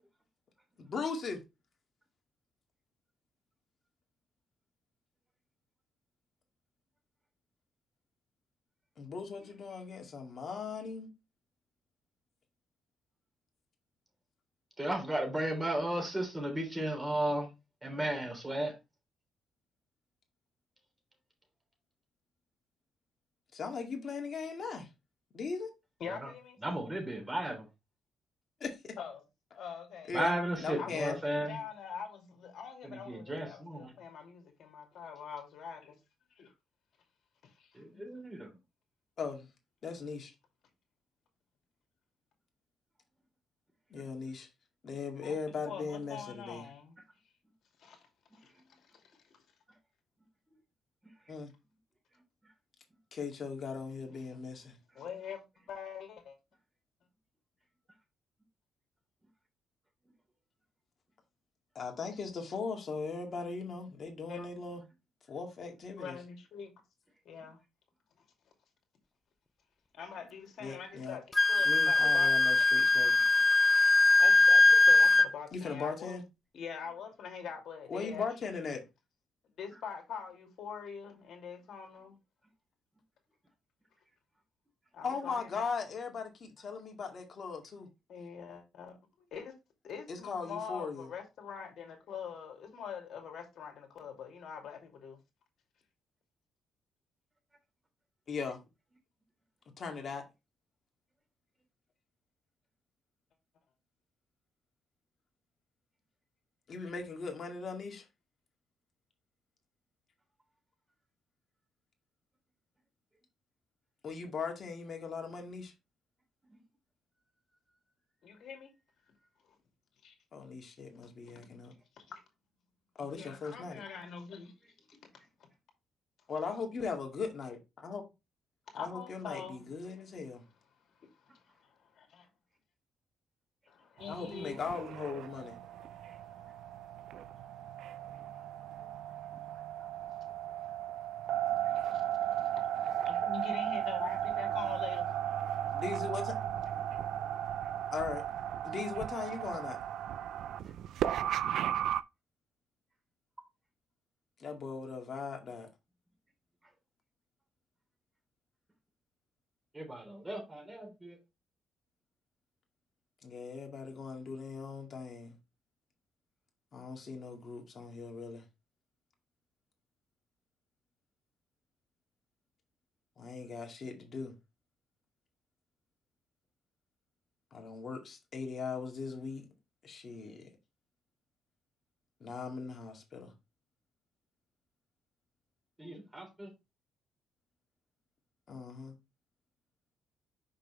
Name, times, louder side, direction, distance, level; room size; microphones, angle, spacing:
voice 1, 0.8-1.4 9.0-11.1 23.5-24.9 25.3-25.7 28.6-28.9 30.1-30.3 30.6-31.2 39.2-39.5 39.8-40.3 43.9-44.5 44.8-46.6 51.3-51.5 53.1-54.8 61.8-64.8 65.3-66.2 70.6-71.2 71.6-73.3 75.5-76.2 77.9-78.8 85.0-87.9 90.1-91.1 98.3-98.6 99.8-100.2 106.7-108.0 114.0-115.7 120.3-121.7 123.0-123.8 126.3-128.0 128.8-130.4 134.1-135.6 145.7-146.5 147.9-148.2 148.6-149.8 154.4-155.7 163.2-165.4 166.7-168.4 173.2-174.3 177.5-179.5 179.8-180.5 182.2-183.3 188.5-188.9, left 5 dB, 50° left, 2.1 m, -39 dB
voice 2, 14.8-17.5 17.8-18.7 26.1-26.3 26.6-27.6 30.1-31.6 32.9-33.9 37.7-38.5 159.7-161.2 185.8-186.5, right 1 dB, 15° right, 3.4 m, -35 dB
voice 3, 26.0-26.6 29.0-29.2 29.5-30.2 30.8-30.9 31.2-36.0 36.4-36.5 37.4-38.1 45.2-47.0 47.8-48.1 48.3-48.5 48.8-49.4 54.1-54.4 54.9-56.4 64.3-64.5 66.0-66.7 67.2-67.6 69.9-71.2 71.5-72.3 72.6-72.7 74.1-76.2 76.5-78.5 79.6-82.2 84.9-85.5 88.1-89.5 89.8-95.2 118.2-118.7 120.0-120.1 121.0-121.4 122.0-122.2 123.0-124.5 125.4-125.5 128.7-129.7 131.0-132.3 133.7-134.7 135.7-145.1 146.5-146.6, left 7 dB, 65° left, 2.5 m, -45 dB
Wind instrument woodwind instrument, 71.3-75.3, left 3 dB, 20° left, 0.5 m, -22 dB
sound 1, 134.0-152.0, right 10 dB, 75° right, 0.4 m, -35 dB
5.7 x 5.2 x 3.2 m
cardioid pair, 80°, 0 cm